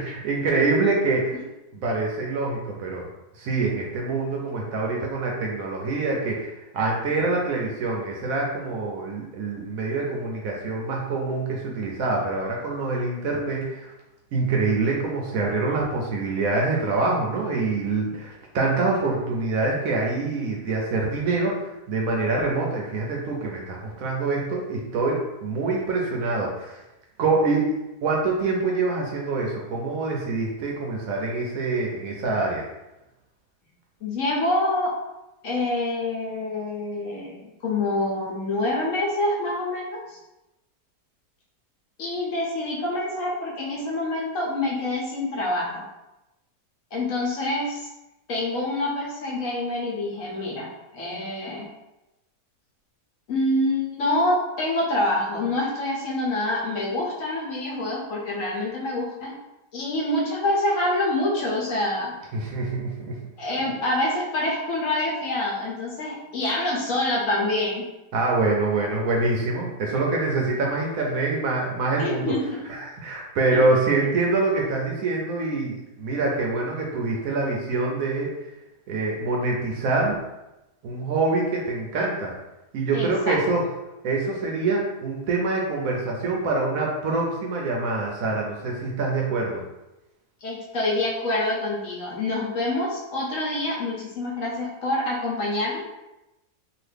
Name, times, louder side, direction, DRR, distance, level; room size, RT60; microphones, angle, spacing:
voice 1, 0.2-1.3 1.7-3.0 3.4-13.9 14.3-26.8 27.2-27.7 28.0-32.7 62.3-63.2 68.1-72.3 72.7-78.3 78.9-80.2 80.8-82.3 82.7-83.6 84.0-89.6, right 3 dB, 70° right, -1 dB, 0.9 m, -25 dB
voice 2, 34.0-34.9 35.4-40.2 42.0-45.8 46.9-47.9 48.3-51.7 53.3-59.3 59.7-62.1 63.4-67.8 72.0-72.4 73.5-73.6 82.9-83.4 90.4-95.8, left 1 dB, 65° left, -4 dB, 1.0 m, -26 dB
2.9 x 2.5 x 3.3 m, 0.97 s
omnidirectional pair, 1.7 m